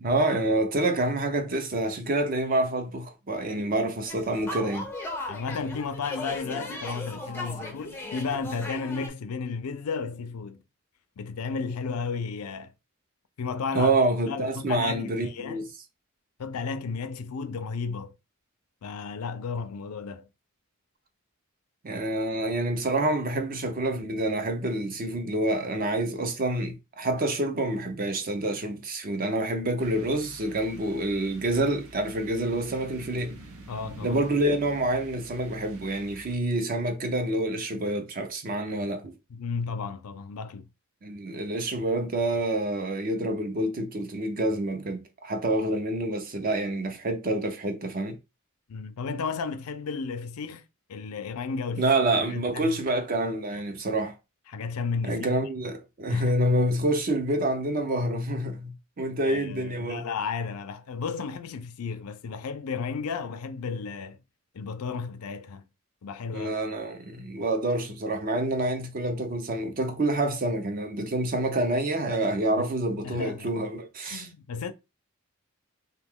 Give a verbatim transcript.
اه يعني قلت لك اهم حاجه التست، عشان كده تلاقيني بعرف اطبخ بقى- يعني بعرف استطعم وكده يعني. عامة في مطاعم بقى دلوقتي طالما انت بتحب السي فود، في بقى انت هتعمل ميكس بين البيتزا والسي فود، بتتعمل حلوة أوي. في مطاعم اه عندهم كنت بقى بتحط اسمع عليها عن كميات، دوريتوز. بتحط عليها كميات سي فود رهيبة. فلا جرب الموضوع ده. يعني يعني بصراحه ما بحبش اكلها في البيت، انا بحب السي فود اللي هو انا عايز اصلا، حتى الشوربه ما بحبهاش تصدق، شوربه السي فود انا بحب اكل الرز جنبه الجزل، تعرف الجزل اللي هو السمك الفيليه. اه ده طبعا. برضو ليا نوع معين من السمك بحبه، يعني في سمك كده اللي هو القشر بياض، مش عارف تسمع عنه ولا لأ. مم، طبعا طبعا باكله. ال- القشر بياض ده يضرب البولتي ب تلتمية جزمة بجد، حتى واخدة منه، بس لا يعني ده في حتة وده في حتة فاهم. مم. طب انت مثلا بتحب الفسيخ، الإيرانجا والفسيخ لا لا ما البلدي باكلش ده؟ بقى الكلام ده يعني بصراحة. حاجات شم يعني النسيم الكلام دي. ده لما بتخش البيت عندنا بهرب. وانت ايه الدنيا آه، لا لا برضه؟ عادي، انا بح... بص ما بحبش الفسيخ، بس بحب رنجة وبحب ال- البطارخ بتاعتها، تبقى حلوة أوي. لا انا ما بقدرش بصراحة، مع ان انا عيلتي كلها بتاكل سمك، بتاكل كل حاجة في سمك، يعني لو اديت لهم سمكة نية هي- هيعرفوا يظبطوها ياكلوها بقى. بس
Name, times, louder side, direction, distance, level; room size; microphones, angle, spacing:
voice 1, 0.0-4.9 13.7-15.7 21.8-33.3 34.0-39.2 41.0-48.2 51.8-54.1 55.0-60.1 66.3-74.3, right 1 dB, 40° right, 0.5 m, -27 dB
sound 1, 4.1-9.1, left 1 dB, 10° left, 0.4 m, -37 dB
voice 2, 5.3-10.6 11.2-12.7 13.4-13.9 14.3-15.7 16.4-18.1 18.8-20.3 33.7-34.2 39.3-40.7 48.7-50.6 50.9-51.9 52.3-52.8 53.5-53.6 54.5-55.3 56.1-56.3 59.2-64.2 64.5-65.6 66.0-66.5 73.0-73.5 74.1-74.7, left 5 dB, 80° left, 0.4 m, -33 dB
sound 2, 29.8-36.4, right 2 dB, 75° right, 0.7 m, -48 dB
2.8 x 2.2 x 3.5 m
head